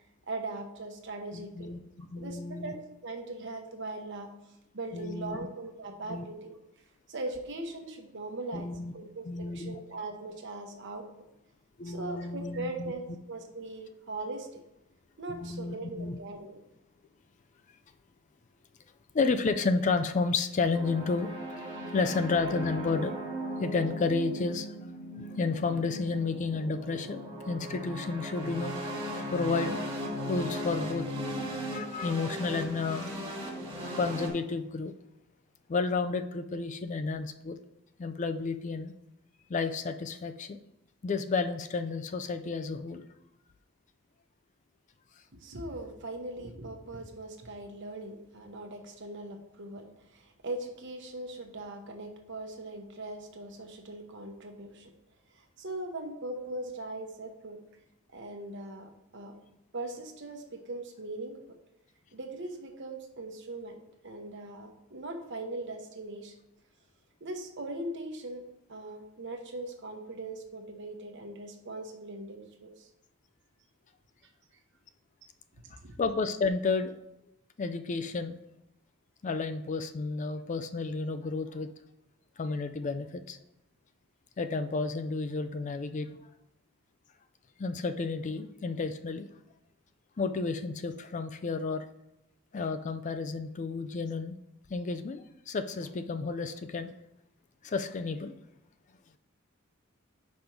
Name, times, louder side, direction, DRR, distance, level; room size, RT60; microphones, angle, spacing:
voice 1, 0.3-1.8 2.2-6.6 7.1-9.3 9.5-11.1 11.8-14.6 15.2-16.6 45.4-54.9 55.3-57.6 58.1-59.4 59.7-61.6 62.1-63.8 64.0-66.4 67.2-72.9 75.8-76.0, right 2 dB, 55° right, 4 dB, 1.0 m, -40 dB
voice 2, 1.3-2.8 4.9-5.5 6.1-6.3 8.5-8.9 9.3-9.8 11.8-12.9 15.3-16.2 19.1-21.7 21.9-23.2 23.6-24.8 25.2-28.9 29.3-29.9 30.3-33.5 33.9-34.9 35.7-37.6 38.0-38.9 39.5-40.6 41.0-43.0 75.7-77.0 77.6-78.4 79.2-81.7 82.4-83.4 84.4-86.1 87.6-89.3 90.2-91.8 92.5-94.4 94.7-96.9 97.6-98.4, left 4 dB, 35° left, 9 dB, 0.4 m, -31 dB
sound 1, 20.7-34.3, equal, 25° right, 1.4 m, -37 dB
5.3 x 5.1 x 4.5 m, 0.86 s
head